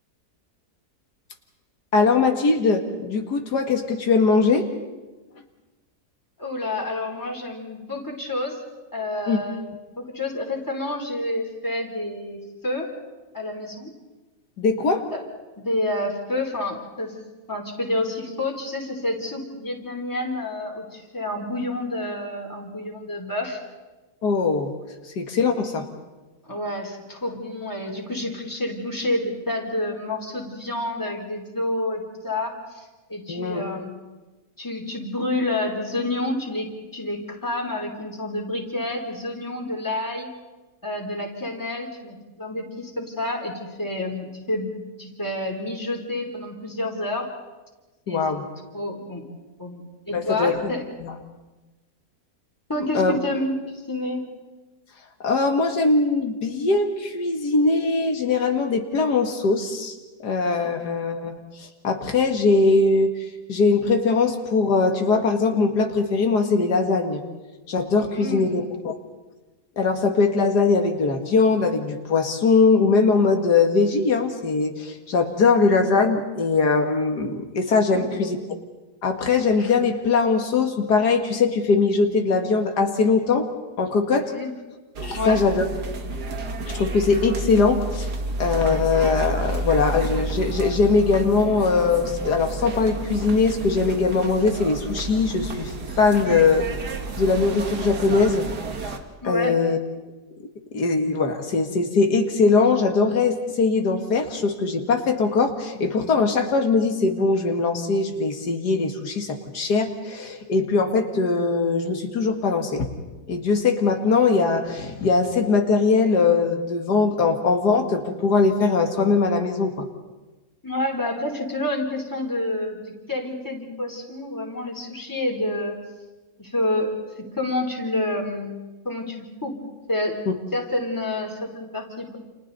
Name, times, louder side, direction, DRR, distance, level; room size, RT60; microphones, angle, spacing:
voice 1, 1.9-4.7 9.3-9.4 14.6-15.0 24.2-24.7 25.2-25.8 33.3-33.6 48.1-48.4 50.1-50.6 51.0-51.1 52.9-53.2 55.2-60.0 60.2-61.3 61.6-63.1 63.5-67.2 67.7-69.0 69.8-78.4 79.0-83.5 83.8-84.3 85.0-85.6 86.7-88.1 88.4-95.7 96.0-96.7 97.2-98.5 98.8-99.0 99.2-99.8 100.4-112.9 113.3-119.9 130.3-130.4, left 4 dB, 85° left, 4 dB, 2.3 m, -21 dB
voice 2, 6.4-8.6 8.9-9.7 10.1-12.9 13.3-13.9 15.1-15.2 15.6-17.1 17.5-23.6 26.5-34.0 34.6-36.7 36.9-40.3 40.8-44.7 45.0-47.3 48.1-48.2 48.7-49.2 49.6-50.9 52.7-53.5 53.9-54.2 68.1-68.8 77.9-78.4 84.3-84.5 85.1-85.4 99.2-99.6 120.6-122.8 123.1-125.8 126.4-127.0 127.3-128.6 128.8-129.5 129.9-130.2 130.5-132.2, left 1 dB, 10° left, 1 dB, 3.5 m, -28 dB
sound 1, 85.0-99.0, right 2 dB, 80° right, 2.2 m, -31 dB
29.5 x 28.5 x 4.1 m, 1.2 s
omnidirectional pair, 1.7 m